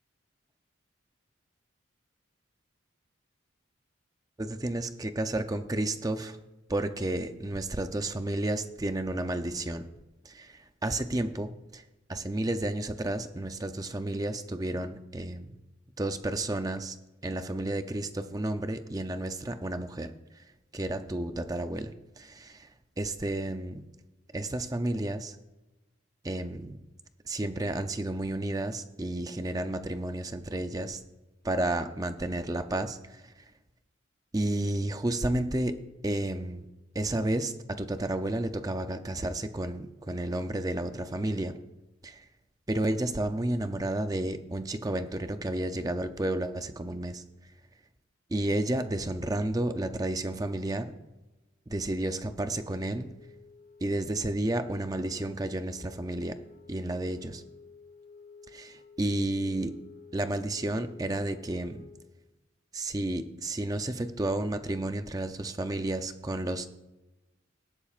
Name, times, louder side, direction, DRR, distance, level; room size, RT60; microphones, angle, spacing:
voice 1, 4.4-6.4 6.7-9.9 10.2-11.8 12.1-15.5 16.0-17.0 17.2-20.4 20.7-22.7 23.0-23.8 24.3-25.4 26.2-26.8 27.3-31.0 31.4-33.4 34.3-35.8 36.0-36.6 36.9-41.6 42.0-42.2 42.7-47.2 48.3-51.0 51.7-53.1 53.8-56.4 56.7-57.4 58.5-59.7 60.1-61.9 62.7-66.7, right 1 dB, 20° right, 8 dB, 0.5 m, -31 dB
Wind instrument woodwind instrument, 52.4-62.2, left 4 dB, 65° left, 1.7 m, -53 dB
18.0 x 11.5 x 2.5 m, 1.0 s
head